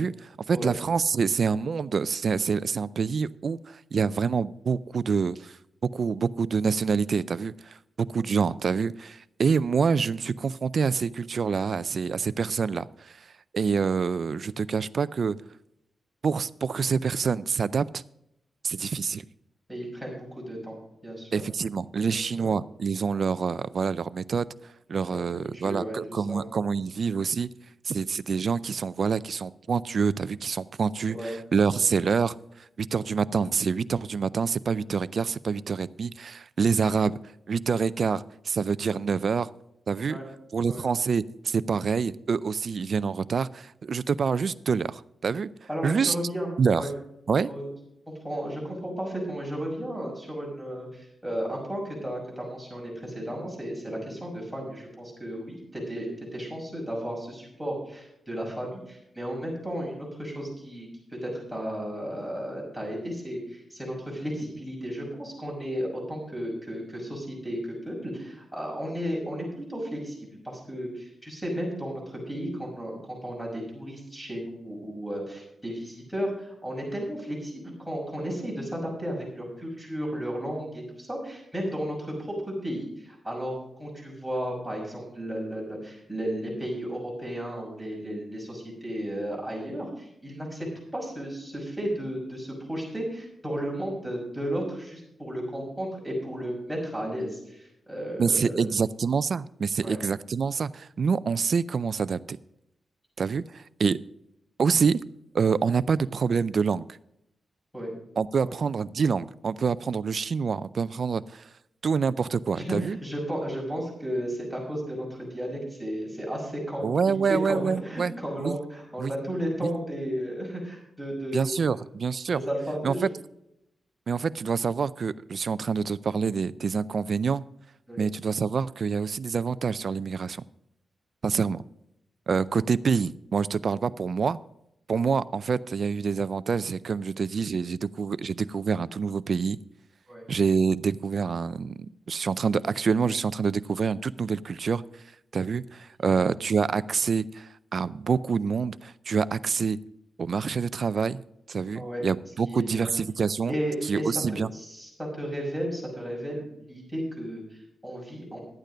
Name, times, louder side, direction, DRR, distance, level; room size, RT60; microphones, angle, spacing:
voice 1, 0.0-5.6 5.9-13.3 13.5-15.4 16.2-18.0 18.6-19.2 21.3-24.5 24.9-27.5 27.8-32.3 32.8-37.2 37.5-39.5 39.9-40.2 40.5-45.5 45.8-46.1 46.6-46.8 47.3-47.5 98.2-102.4 103.2-104.0 104.6-105.0 105.3-106.8 108.2-111.5 111.8-113.0 116.8-118.1 118.4-118.6 119.0-119.1 121.3-122.4 122.8-122.9 124.1-127.4 128.0-130.4 131.2-131.6 132.3-134.4 134.9-139.6 140.3-144.8 145.3-149.8 150.2-151.2 151.5-153.5 153.8-154.5, right 5 dB, 60° right, 17 dB, 0.4 m, -26 dB
voice 2, 19.7-20.8 21.0-21.4 22.1-22.5 25.0-26.4 31.1-31.3 31.7-31.8 40.1-40.2 40.7-40.9 45.7-46.5 46.8-46.9 47.4-47.7 48.1-90.7 90.9-98.7 99.8-100.0 107.7-107.9 108.4-108.5 112.5-121.4 121.7-121.8 122.3-123.1 127.9-128.0 140.1-140.3 151.7-152.0 152.5-152.9 153.5-154.1 154.5-158.4, equal, ahead, -2 dB, 5.8 m, -34 dB
12.0 x 9.0 x 5.1 m, 0.81 s
cardioid pair, 95°, 0 cm